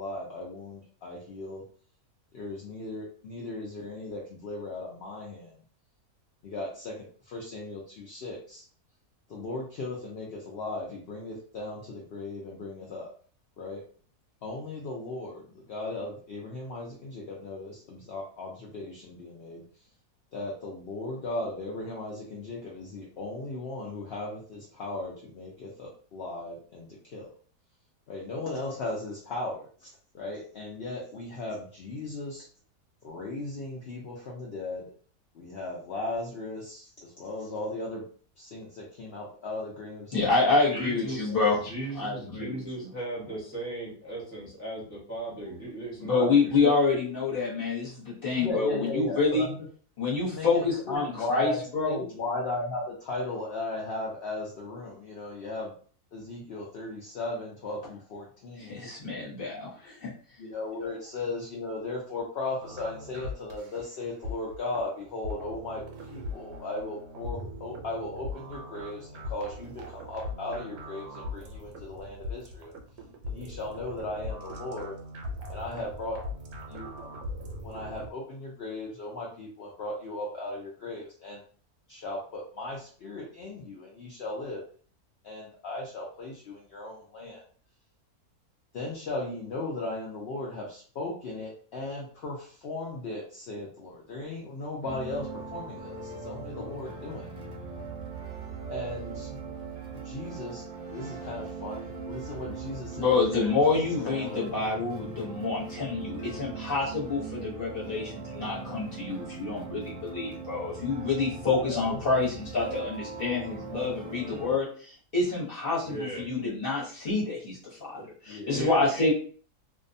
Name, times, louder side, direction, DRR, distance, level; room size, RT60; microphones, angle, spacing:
voice 1, 0.0-1.6 2.3-5.5 6.4-8.6 9.3-13.1 13.6-13.8 14.4-19.6 20.3-26.9 27.1-27.3 28.1-29.7 30.1-32.4 33.0-34.9 35.3-38.0 38.4-41.4 46.1-46.3 48.4-49.5 50.1-55.7 56.1-58.8 60.4-65.8 66.1-72.7 73.3-74.9 75.5-76.2 76.7-76.9 77.6-81.4 81.9-84.6 85.2-87.4 88.7-97.3 98.7-99.3 100.0-103.2 104.0-104.5 108.3-108.5 111.6-112.0 118.3-118.6, left 2 dB, 70° left, -4 dB, 0.5 m, -37 dB
voice 2, 40.1-41.6 41.9-42.6 46.0-49.5 50.0-52.0 58.6-60.1 60.8-61.0 102.9-118.0 118.2-119.1, left 4 dB, 45° left, -6 dB, 1.0 m, -27 dB
voice 3, 40.7-41.3 41.6-46.7 115.8-116.3 118.0-118.1 118.5-118.9, right 2 dB, 15° right, -7 dB, 0.7 m, -37 dB
sound 1, 62.6-78.1, left 1 dB, 75° right, 1.0 m, -40 dB
sound 2, 94.8-114.5, right 4 dB, 55° right, 0.6 m, -40 dB
2.6 x 2.1 x 2.5 m, 0.44 s
omnidirectional pair, 1.6 m